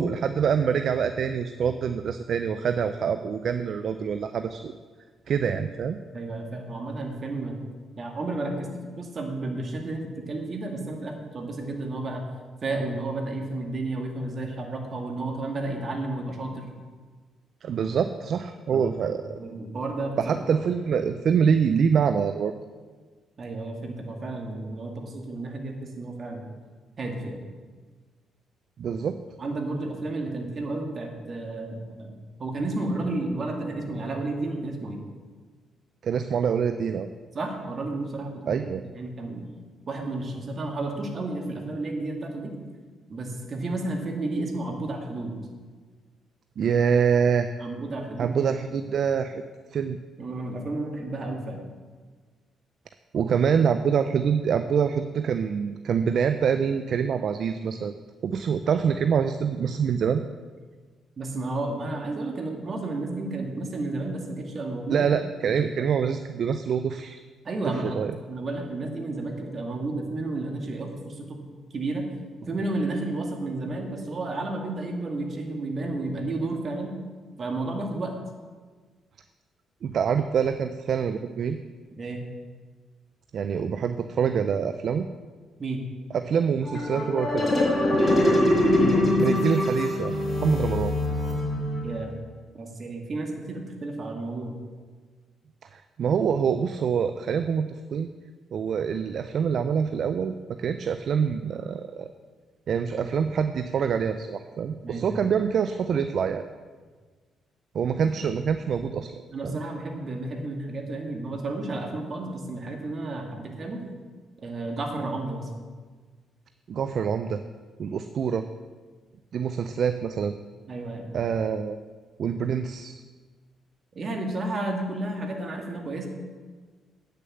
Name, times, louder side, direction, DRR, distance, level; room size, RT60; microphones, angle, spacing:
voice 1, 0.0-4.7 5.3-6.0 17.6-19.4 20.2-22.5 28.8-29.2 36.0-37.1 38.5-38.8 46.6-47.5 48.2-49.4 49.7-50.0 53.1-57.9 58.2-60.2 64.9-67.2 67.8-68.1 79.8-81.6 83.3-85.1 86.1-87.5 89.1-90.9 95.7-98.1 98.5-102.1 102.7-106.5 107.7-109.6 116.7-117.4 117.8-118.5 119.3-120.3 121.1-121.8 122.2-123.0, right 7 dB, 60° right, 9 dB, 0.5 m, -25 dB
voice 2, 6.1-7.5 8.0-12.3 12.6-16.7 18.7-20.4 23.4-26.5 27.0-27.4 29.4-35.0 37.3-39.5 39.9-42.5 43.1-45.3 47.6-48.9 50.2-51.6 61.2-65.1 65.4-65.9 67.4-68.0 68.3-71.4 71.7-72.1 72.4-76.9 77.4-78.1 82.0-82.2 85.6-85.8 88.7-89.1 91.8-92.1 92.5-94.5 104.8-105.2 109.3-113.8 114.4-115.5 120.7-121.1 123.9-126.1, right 2 dB, 45° right, 2 dB, 2.1 m, -32 dB
sound 1, 86.6-92.0, left 1 dB, 30° left, 3.8 m, -23 dB
9.4 x 6.7 x 7.6 m, 1.4 s
cardioid pair, 90°, 0 cm